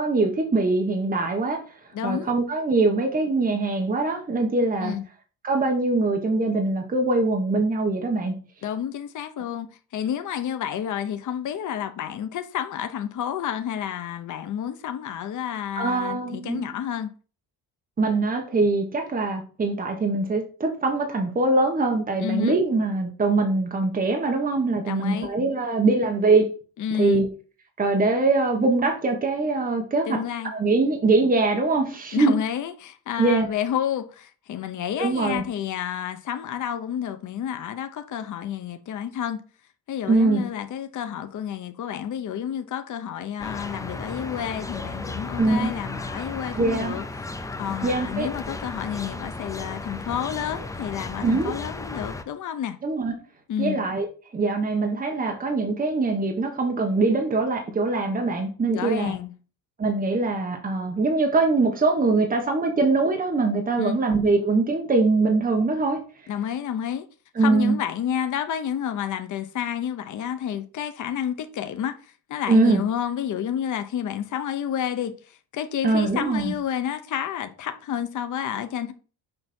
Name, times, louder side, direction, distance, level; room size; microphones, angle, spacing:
voice 1, 0.0-1.6 2.0-4.9 5.4-8.3 15.8-16.8 18.0-26.5 26.9-27.3 27.8-30.2 30.5-32.3 33.2-33.5 35.0-35.4 40.1-40.4 45.4-45.7 46.5-46.9 47.8-48.3 51.2-51.5 52.8-53.1 53.6-54.1 54.3-59.2 59.8-66.0 67.3-67.7 72.5-72.8 75.8-76.5, right 3 dB, 20° right, 1.4 m, -22 dB
voice 2, 1.9-2.3 4.7-5.0 8.6-17.1 22.2-22.6 24.9-25.3 26.8-27.2 30.1-30.5 32.1-39.4 39.9-47.0 47.6-52.8 53.5-53.8 58.7-59.3 63.8-64.0 66.3-67.0 67.4-78.9, left 9 dB, 50° left, 0.8 m, -30 dB
sound 1, 43.4-52.2, left 2 dB, 10° left, 0.5 m, -35 dB
6.8 x 5.1 x 4.4 m
cardioid pair, 150°, 40 cm